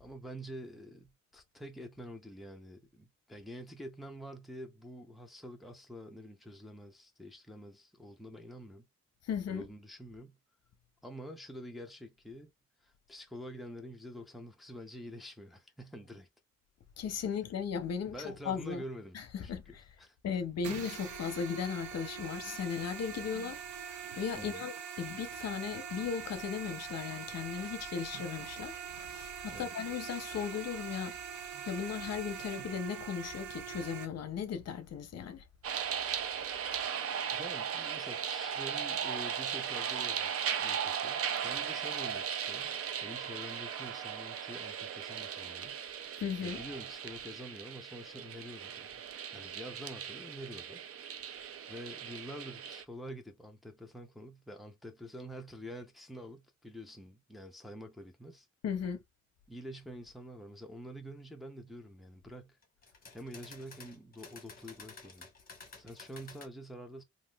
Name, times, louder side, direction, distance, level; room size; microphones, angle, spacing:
voice 1, 0.0-8.9 9.5-10.4 11.0-12.5 12.8-16.3 18.1-20.2 24.3-24.7 29.5-29.7 37.3-42.7 43.0-45.8 46.4-50.9 51.7-58.5 59.5-62.6 63.1-65.3 65.8-67.0, equal, ahead, 0.6 m, -47 dB
voice 2, 9.2-9.7 17.0-18.8 19.1-19.8 20.2-23.6 24.2-35.4 46.2-46.6 58.6-59.0, left 7 dB, 60° left, 0.6 m, -37 dB
sound 1, 20.6-34.1, right 8 dB, 90° right, 0.7 m, -43 dB
sound 2, 35.6-52.8, right 8 dB, 55° right, 0.5 m, -37 dB
sound 3, 62.6-66.5, left 4 dB, 30° left, 1.2 m, -52 dB
3.6 x 2.5 x 2.3 m
cardioid pair, 120°, 29 cm